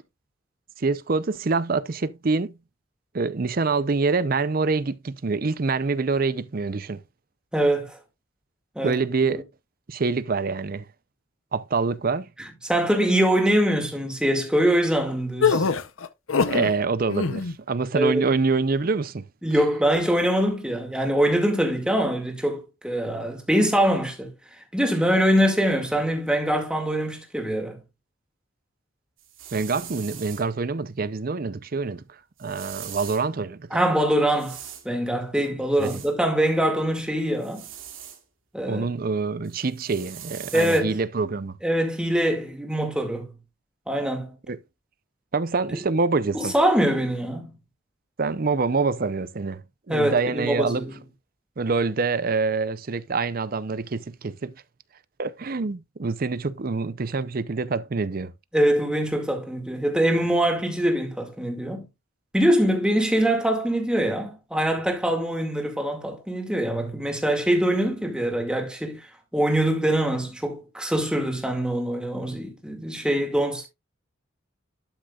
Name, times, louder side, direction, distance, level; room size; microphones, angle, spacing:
voice 1, 0.8-2.5 3.1-7.0 8.8-9.4 9.9-10.9 11.5-12.3 16.5-19.2 29.5-32.0 32.4-33.8 35.8-35.9 38.7-41.6 44.5-44.6 45.3-46.5 48.2-49.6 49.9-50.9 51.6-54.5 55.2-58.3, right 4 dB, 45° right, 0.6 m, -26 dB
voice 2, 7.5-8.0 8.8-9.0 12.4-15.7 17.9-18.2 19.4-24.3 24.7-27.8 33.7-37.7 38.5-38.9 40.5-41.0 41.6-43.3 43.9-44.4 45.7-45.8 46.3-47.5 49.9-50.9 58.5-61.8 62.3-69.1 69.3-73.7, right 1 dB, 5° right, 2.1 m, -23 dB
sound 1, 15.4-16.7 17.1-17.6, left 5 dB, 85° left, 0.7 m, -23 dB
sound 2, 29.2-30.5 32.4-33.3 34.4-34.9 35.8-36.1 37.4-38.2 39.4-40.8, right 10 dB, 85° right, 2.5 m, -41 dB
12.0 x 6.3 x 2.4 m
head